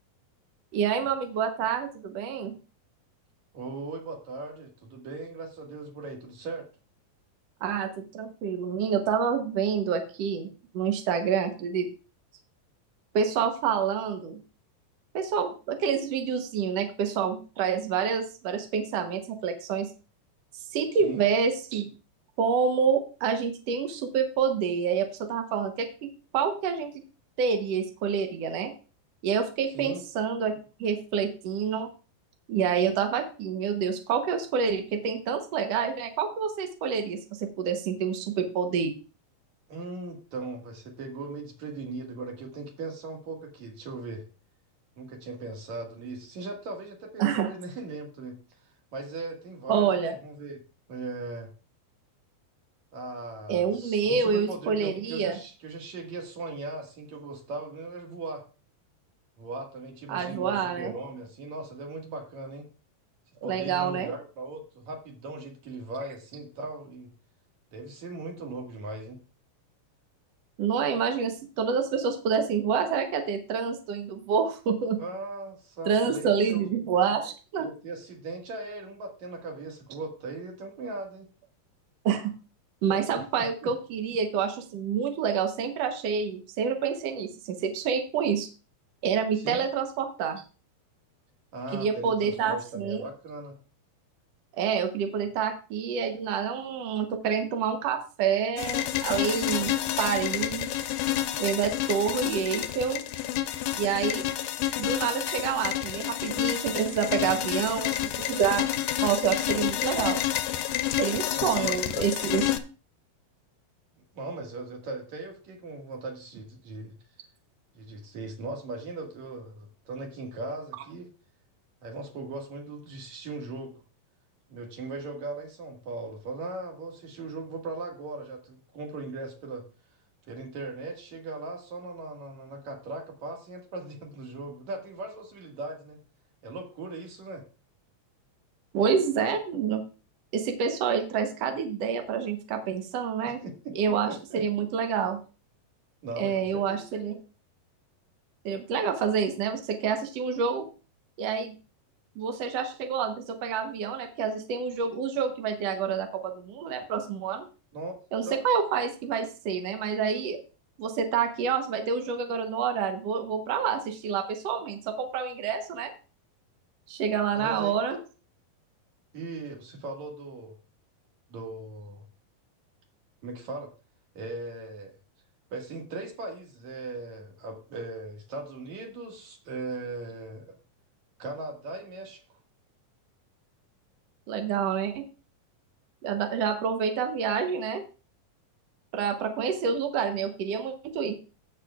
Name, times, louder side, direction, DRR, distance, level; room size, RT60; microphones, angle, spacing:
voice 1, 0.7-2.5 7.6-10.5 10.7-11.9 13.1-14.4 15.1-19.9 20.7-21.9 22.4-25.9 26.3-26.9 27.4-28.7 29.2-31.9 32.5-38.9 47.2-47.5 49.7-50.1 53.5-55.4 60.1-60.9 63.4-64.1 70.6-75.0 75.9-77.7 82.0-82.3 82.8-88.5 89.0-90.4 91.7-93.0 94.6-100.7 101.4-103.0 103.7-104.3 104.8-108.7 109.0-110.2 111.0-112.5 138.7-139.8 140.3-143.4 143.7-145.2 146.2-147.1 148.4-150.7 151.2-151.6 152.2-157.5 158.1-160.4 160.8-165.9 166.9-168.0 184.3-185.0 186.0-187.8 188.9-191.2, right 7 dB, 75° right, 5 dB, 1.5 m, -28 dB
voice 2, 3.5-6.7 21.0-21.2 29.7-30.0 39.7-44.2 45.0-48.4 48.9-50.6 50.9-51.5 52.9-58.4 59.4-62.7 63.4-67.1 67.7-69.2 75.0-76.7 77.6-81.3 83.1-83.2 83.6-83.7 89.3-89.7 91.5-93.6 107.1-107.3 111.3-112.1 114.1-117.0 117.7-121.1 121.8-123.7 124.5-129.6 130.3-136.0 136.4-137.5 143.2-143.7 144.0-144.4 146.0-147.2 157.7-157.9 158.3-158.4 167.3-168.0 169.1-170.5 171.3-172.0 173.2-173.7 174.1-174.9 175.5-180.5 181.2-182.2, right 3 dB, 55° right, 2 dB, 2.9 m, -38 dB
sound 1, 98.6-112.6, left 13 dB, 85° left, 2.6 m, -29 dB
14.5 x 7.5 x 2.4 m, 0.34 s
omnidirectional pair, 4.3 m